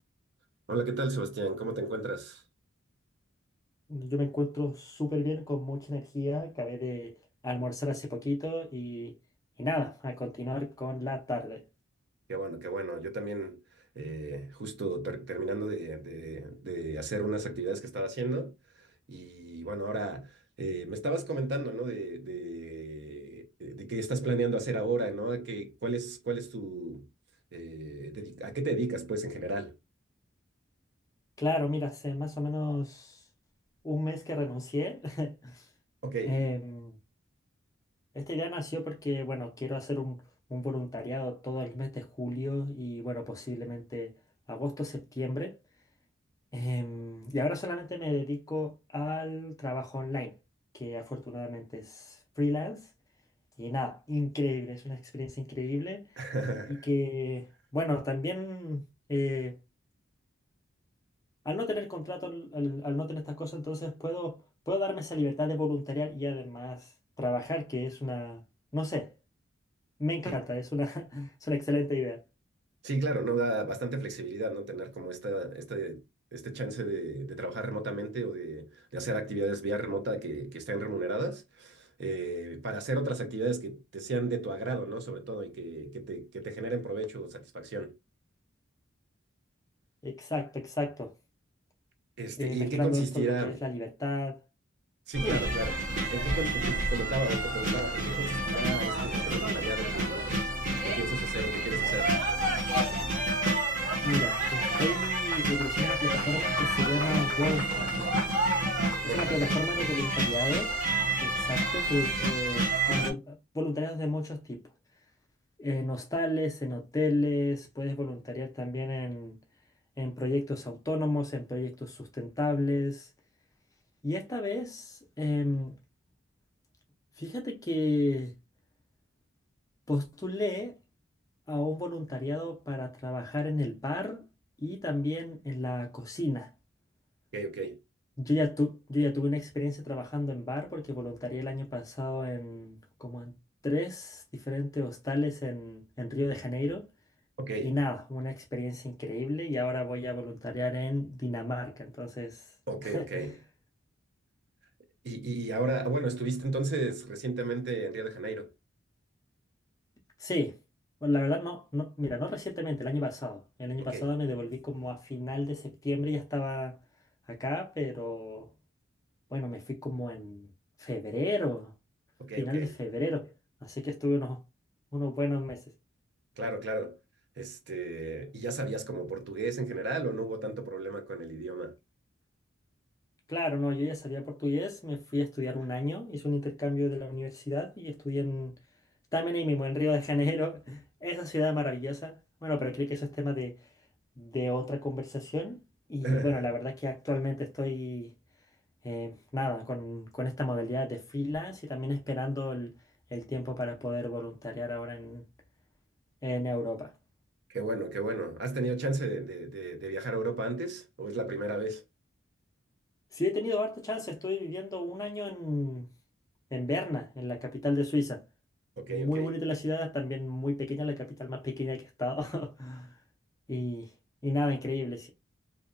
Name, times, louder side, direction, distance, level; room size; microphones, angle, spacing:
voice 1, 0.7-2.4 12.3-13.6 14.0-18.5 18.8-27.1 27.5-29.7 36.0-36.3 56.2-56.8 70.2-70.4 72.8-76.0 76.3-87.9 92.2-93.6 95.1-95.7 96.0-100.5 100.8-102.1 109.0-109.9 137.3-137.8 147.4-147.7 152.7-153.4 155.0-158.5 163.8-164.1 172.2-172.7 176.4-177.0 177.4-181.7 196.0-196.4 207.5-211.8 218.8-219.3, right 2 dB, 55° right, 0.5 m, -33 dB
voice 2, 3.9-7.2 7.4-9.2 9.6-11.6 31.4-33.2 33.8-35.7 36.3-37.0 38.1-40.2 40.5-44.2 44.5-45.6 46.5-50.3 50.8-52.9 53.6-56.1 56.7-58.8 59.1-59.6 61.5-64.4 64.7-66.9 67.2-68.4 68.7-69.1 70.0-72.2 90.0-91.1 92.4-94.4 95.2-95.4 104.0-108.1 109.0-110.7 111.2-114.6 115.6-119.4 120.0-123.1 124.0-125.8 127.2-128.3 129.9-130.7 131.5-134.3 134.6-136.5 138.2-143.3 143.6-146.9 147.6-152.5 152.8-153.4 160.2-160.6 161.0-166.8 167.3-168.5 169.3-170.5 170.8-171.7 172.4-173.3 173.6-174.4 174.9-175.6 183.3-188.5 189.1-193.6 194.2-195.6 195.9-198.1 198.8-202.7 203.1-205.2 206.2-206.9 213.1-215.9 216.5-218.2 218.9-222.9 223.5-223.9 224.2-225.1, left 2 dB, 15° left, 0.4 m, -32 dB
sound 1, 95.1-113.1, right 2 dB, 35° right, 0.8 m, -29 dB
2.7 x 2.1 x 2.4 m
head